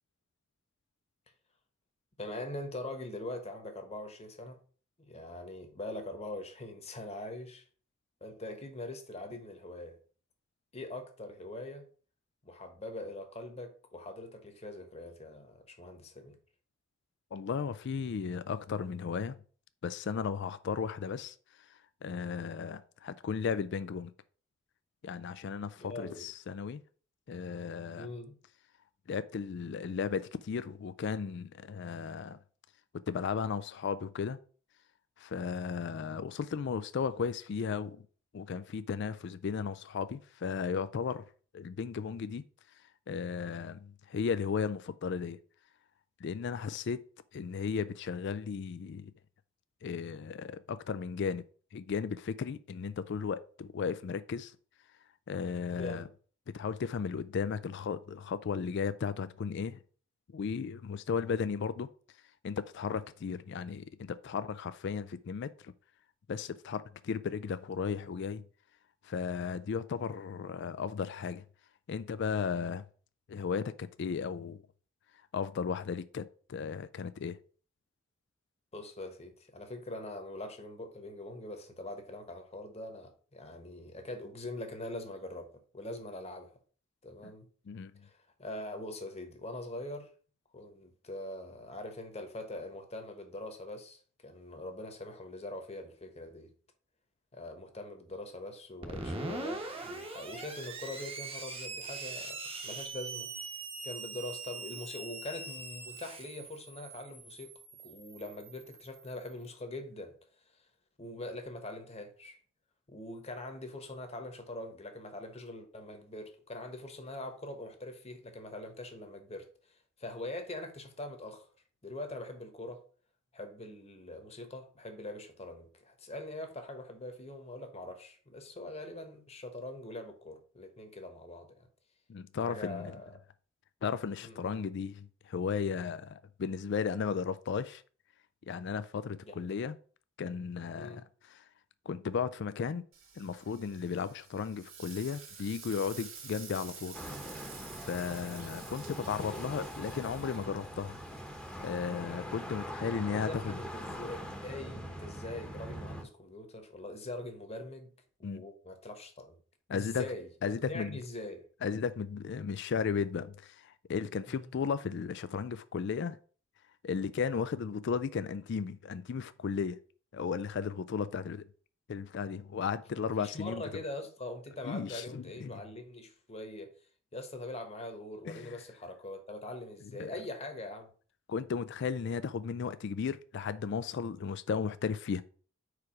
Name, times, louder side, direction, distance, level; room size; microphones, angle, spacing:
voice 1, 2.2-4.6 5.0-7.6 8.2-10.0 10.7-11.9 12.4-16.4 25.8-26.3 28.0-28.4 55.6-56.1 78.7-85.5 85.7-86.6 87.0-87.5 88.0-90.1 90.5-96.5 97.3-102.4 102.6-103.3 103.8-107.5 107.8-110.1 111.0-112.4 112.9-121.5 121.8-122.8 123.3-131.7 132.4-133.1 134.2-134.5 139.1-139.4 140.8-141.0 153.0-157.9 158.2-159.4 159.7-161.5 164.3-164.5 173.0-176.7 177.1-180.9, left 1 dB, 30° left, 1.2 m, -43 dB
voice 2, 17.3-19.4 19.8-21.4 22.0-24.1 25.0-26.8 27.3-28.1 29.1-32.4 33.1-34.4 35.2-38.1 38.3-41.2 41.5-42.4 43.1-45.4 46.2-47.0 47.3-49.1 49.8-51.4 51.7-54.5 55.3-56.0 56.5-59.8 60.3-61.9 62.4-65.7 66.3-68.4 69.0-71.4 71.9-72.8 73.3-74.6 75.3-77.4 87.2-87.3 87.7-87.9 132.1-132.9 133.8-137.8 138.5-139.8 140.2-141.4 141.9-142.8 143.2-147.0 147.8-151.0 151.6-153.5 158.2-158.4 159.7-160.1 160.4-161.0 161.6-166.2 166.8-169.8 170.1-171.5 171.9-173.6 174.6-175.6 178.3-178.5 180.0-180.1 181.3-185.2, left 6 dB, 60° left, 0.4 m, -35 dB
Screech, 98.8-109.3, right 3 dB, 30° right, 1.1 m, -42 dB
Frying (food), 142.9-152.6, right 6 dB, 90° right, 2.1 m, -50 dB
sound 1, 146.9-156.0, equal, 5° left, 1.0 m, -43 dB
4.9 x 4.8 x 5.8 m
head